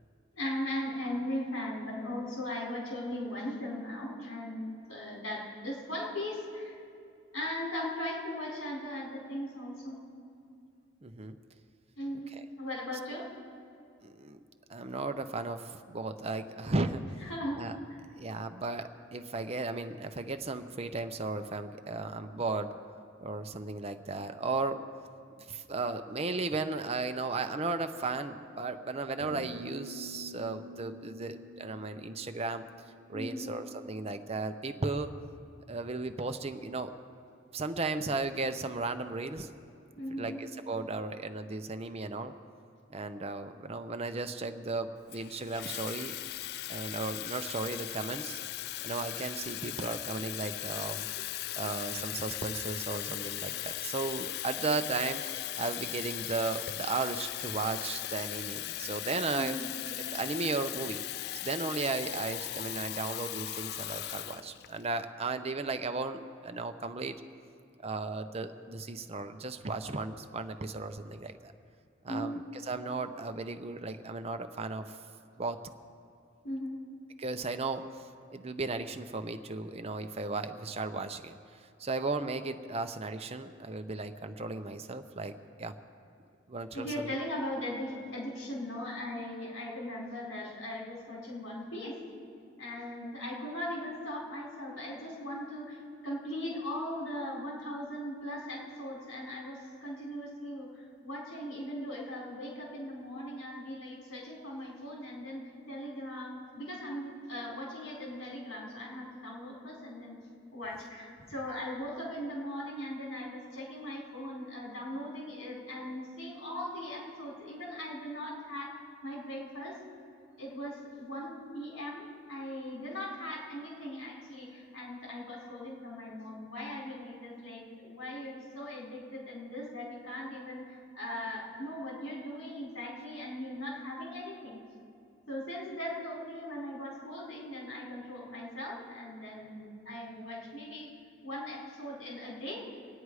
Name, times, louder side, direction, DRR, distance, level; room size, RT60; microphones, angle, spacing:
voice 1, 0.4-6.8 7.3-10.0 12.0-13.3 17.2-17.6 17.9-18.0 33.1-33.5 40.0-40.4 59.3-59.7 72.1-72.4 76.4-76.8 86.7-92.0 92.6-105.4 105.7-110.2 110.5-118.7 119.0-119.8 120.4-134.6 135.3-140.9 141.2-142.7, left 1 dB, 80° left, -4 dB, 4.8 m, -39 dB
voice 2, 11.0-11.4 14.0-14.4 14.7-17.0 17.6-17.8 18.2-22.7 23.2-24.8 25.4-32.6 33.1-35.1 35.7-36.9 37.5-39.5 40.2-42.3 42.9-46.1 46.7-48.4 48.8-51.1 51.6-59.6 60.1-61.0 61.4-67.1 67.8-71.5 72.0-75.0 75.4-75.6 77.2-77.8 78.3-85.3 85.6-85.7 86.5-87.2, right 3 dB, 30° right, 9 dB, 0.6 m, -35 dB
sound 1, 29.2-33.9, left 1 dB, 65° right, 0.7 m, -48 dB
Water tap faucet / Fill (with liquid), 45.1-64.9, left 14 dB, 50° left, 0.3 m, -38 dB
25.0 x 9.6 x 4.8 m, 2.5 s
head